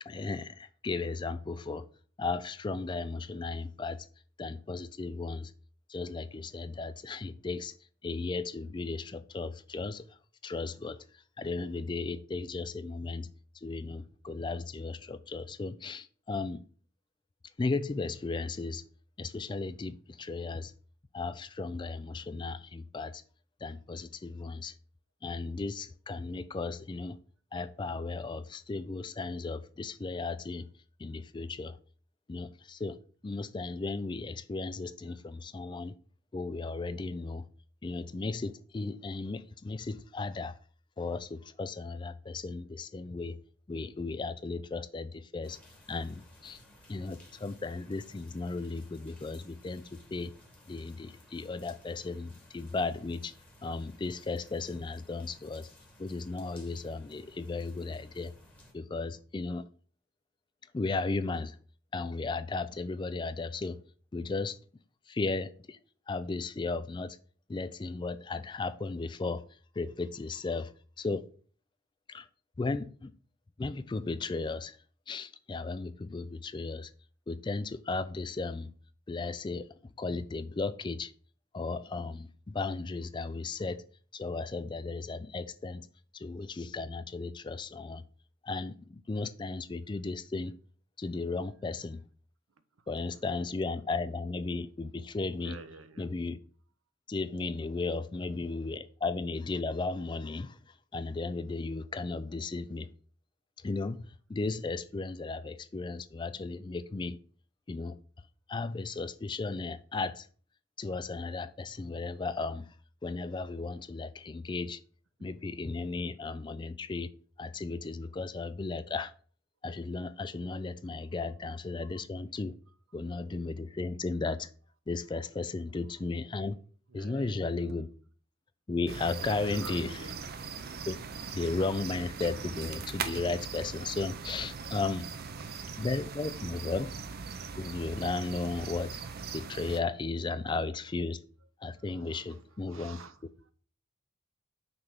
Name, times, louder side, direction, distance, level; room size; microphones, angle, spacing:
voice 1, 0.0-1.8 2.2-4.1 4.4-5.5 5.9-7.7 8.0-10.1 10.4-11.0 11.4-13.3 13.6-16.6 17.6-18.8 19.2-20.7 21.1-23.2 23.6-24.7 25.2-27.2 27.5-30.7 31.0-31.8 32.3-35.9 36.3-37.5 37.8-40.6 41.0-43.3 43.7-45.6 45.9-46.6 46.9-50.3 50.7-53.3 53.6-55.7 56.0-58.3 58.7-59.7 60.7-61.6 61.9-63.8 64.1-64.6 65.1-65.8 66.1-67.2 67.5-69.4 69.8-70.7 71.0-71.3 72.1-72.3 72.6-73.1 73.6-74.8 75.1-76.9 77.3-78.7 79.1-79.7 80.0-81.1 81.5-83.8 84.1-85.9 86.1-88.0 88.4-90.5 91.0-92.0 92.9-95.6 96.0-96.4 97.1-100.6 100.9-102.9 103.6-107.2 107.7-108.0 108.5-110.3 110.8-112.7 113.0-114.8 115.2-117.1 117.4-119.1 119.6-122.5 122.9-124.5 124.9-126.6 126.9-127.9 128.7-130.1 130.9-131.0 131.3-135.0 135.8-136.9 137.6-139.0 139.3-141.2 141.6-143.0, left 3 dB, 25° left, 0.3 m, -35 dB
sound 1, 45.4-58.7, left 1 dB, 5° left, 1.3 m, -58 dB
voice 2, 95.4-96.1 126.9-127.4 129.2-130.3 135.4-135.7 136.3-136.6 141.9-142.4 142.7-143.2, right 3 dB, 85° right, 0.7 m, -48 dB
sound 2, 128.9-139.8, right 5 dB, 50° right, 0.6 m, -40 dB
5.9 x 3.4 x 5.4 m
head